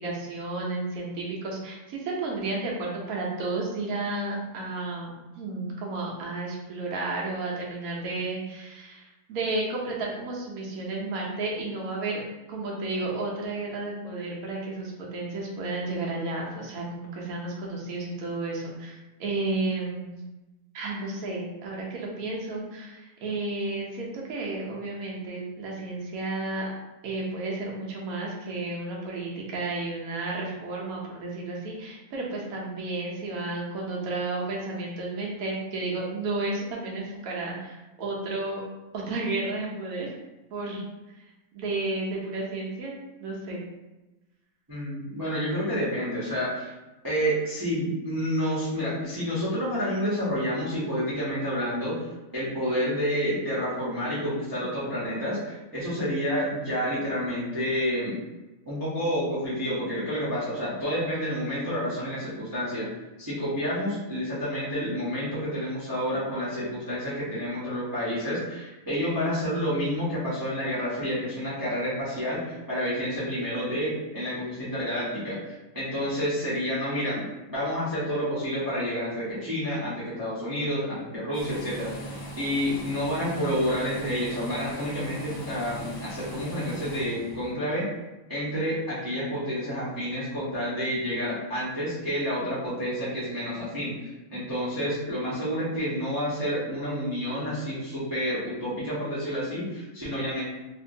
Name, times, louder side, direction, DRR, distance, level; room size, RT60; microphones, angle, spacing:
voice 1, 0.0-12.2 12.5-20.2 20.7-26.7 27.0-38.6 38.9-40.1 40.5-40.8 41.5-42.9 43.2-43.7, right 2 dB, 70° right, -3 dB, 1.2 m, -32 dB
voice 2, 44.7-46.7 47.0-52.0 52.3-58.2 58.7-62.9 63.2-87.9 88.3-100.4, equal, 20° right, -10 dB, 0.6 m, -29 dB
sound 1, 81.3-87.5, equal, 50° left, 0.9 m, -39 dB
2.8 x 2.6 x 2.6 m, 1.1 s
omnidirectional pair, 1.6 m